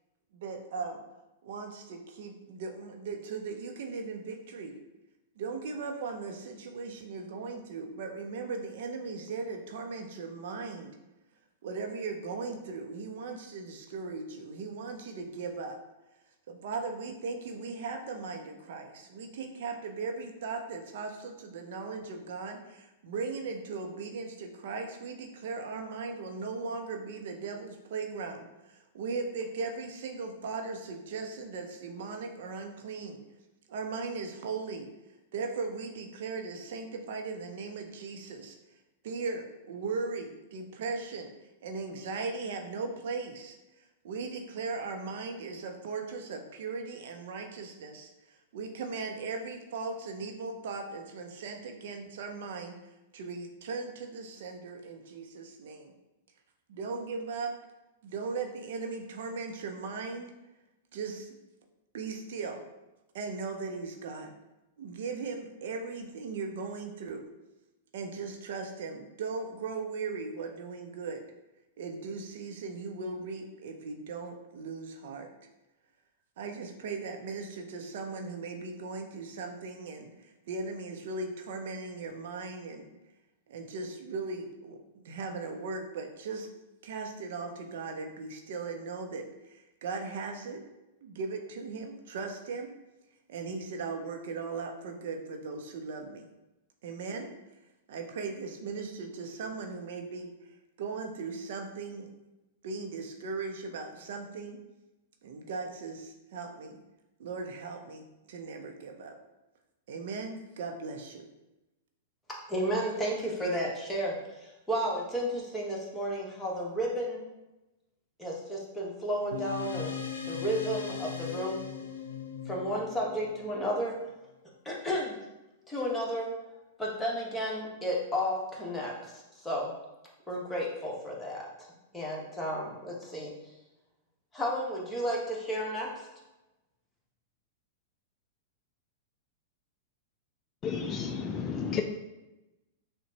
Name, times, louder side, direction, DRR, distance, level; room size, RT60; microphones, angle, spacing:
voice 1, 0.3-1.0 1.4-4.8 5.4-10.9 11.6-15.8 16.5-33.2 33.7-34.9 35.3-38.6 39.0-41.3 41.6-52.7 53.1-55.9 56.7-57.6 58.0-60.3 60.9-61.3 61.9-62.6 63.1-64.4 64.8-67.3 67.9-71.2 71.8-75.3 76.4-82.9 83.5-86.5 86.8-90.6 91.0-92.7 93.3-96.3 96.8-97.3 97.9-100.5 100.8-102.1 102.6-104.6 105.2-106.8 107.2-109.2 109.9-111.3, right 4 dB, 60° right, 4 dB, 0.6 m, -38 dB
voice 2, 112.5-117.2 118.2-119.9 120.3-121.6 122.5-123.9 124.6-125.2 125.7-126.3 126.8-128.9 129.4-129.7 130.3-131.5 131.9-133.3 134.3-135.9, equal, 10° left, -4 dB, 1.2 m, -32 dB
sound 1, 119.3-124.1, left 7 dB, 80° left, 0.5 m, -39 dB
voice 3, 140.6-141.8, left 6 dB, 30° left, 5 dB, 0.3 m, -32 dB
6.4 x 2.2 x 2.8 m, 0.98 s
figure-of-eight pair, 100°, 0 cm